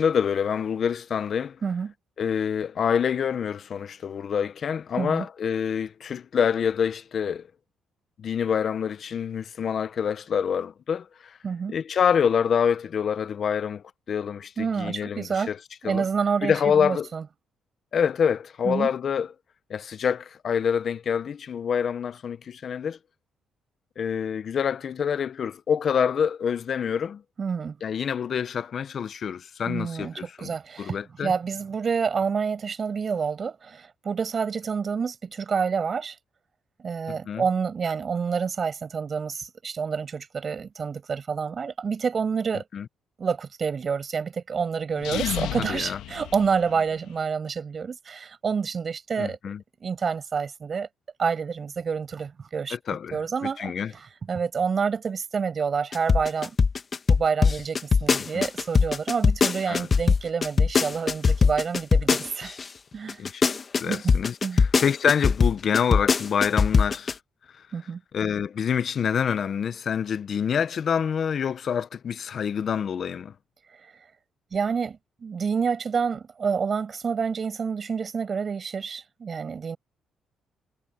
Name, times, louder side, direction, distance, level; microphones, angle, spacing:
voice 1, 0.0-1.6 2.2-7.5 8.2-11.4 11.7-14.5 14.8-15.6 15.8-16.1 16.4-17.1 17.9-19.3 19.7-23.0 24.0-27.2 27.8-30.5 30.8-31.3 37.1-37.4 42.7-42.9 45.6-46.0 49.2-49.6 52.7-53.2 53.6-53.9 58.2-58.4 59.7-59.9 63.2-63.4 63.8-67.2 68.1-73.3, left 7 dB, 55° left, 0.9 m, -26 dB
voice 2, 1.6-1.9 5.0-5.3 11.4-11.8 14.6-15.5 15.8-17.2 18.6-18.9 27.4-27.8 29.7-36.2 36.8-42.6 43.2-49.4 49.8-50.9 51.2-52.8 53.1-56.5 57.1-62.6 62.9-63.2 63.8-64.1 64.4-64.6 67.7-68.0 74.5-79.8, right 6 dB, 45° right, 7.8 m, -28 dB
sound 1, 45.0-47.1, left 13 dB, 90° left, 1.9 m, -33 dB
sound 2, 55.9-62.6 63.1-67.1, left 5 dB, 40° left, 1.6 m, -20 dB
cardioid pair, 90°, 0 cm